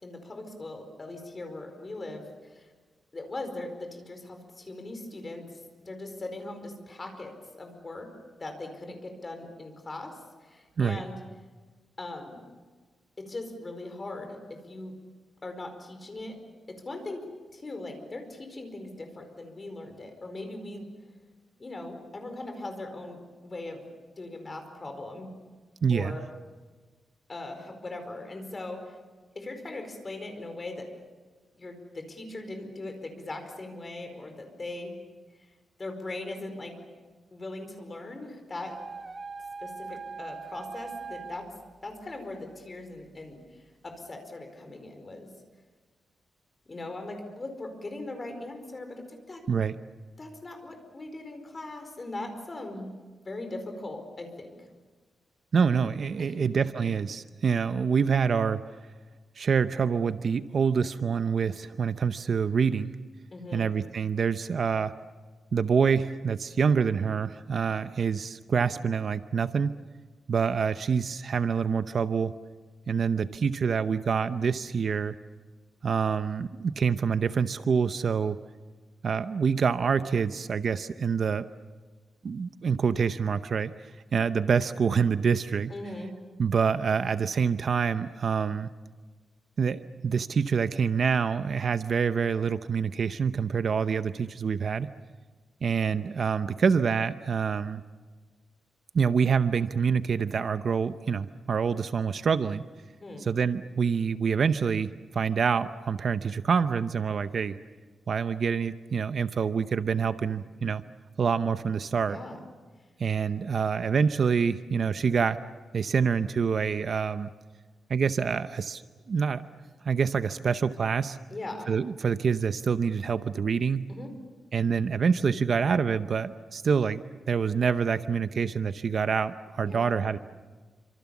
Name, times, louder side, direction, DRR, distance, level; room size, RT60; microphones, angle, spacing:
voice 1, 0.0-2.7 3.1-5.6 5.8-8.1 8.4-11.2 12.0-12.4 13.2-14.9 15.4-16.4 16.7-17.2 17.5-20.9 21.6-23.9 24.2-25.3 25.9-26.2 27.3-29.0 29.3-30.9 31.5-34.9 35.8-36.7 37.3-38.8 39.6-41.5 41.8-45.3 46.7-49.4 50.2-52.9 53.2-54.7 56.2-56.5 56.8-56.9 63.3-63.7 85.7-86.1 103.0-103.2 112.1-112.4 121.3-121.7 123.9-124.1 129.6-129.9, left 2 dB, 25° left, 5 dB, 4.8 m, -40 dB
voice 2, 25.8-26.2 49.5-49.7 55.5-58.6 59.4-63.0 63.5-64.9 65.5-69.8 70.3-72.3 72.9-75.1 75.8-78.4 79.0-81.5 82.2-85.7 86.4-88.7 89.6-94.9 95.6-97.8 98.9-102.6 103.2-107.5 108.1-110.8 111.2-112.2 113.0-115.4 115.7-117.3 117.9-118.8 119.1-119.4 119.8-121.2 121.7-123.9 124.5-130.2, right 6 dB, 45° right, 11 dB, 0.7 m, -26 dB
sound 1, 38.7-41.4, right 4 dB, 30° right, 1.2 m, -40 dB
27.5 x 26.0 x 7.3 m, 1.4 s
wide cardioid pair, 165°, 0 cm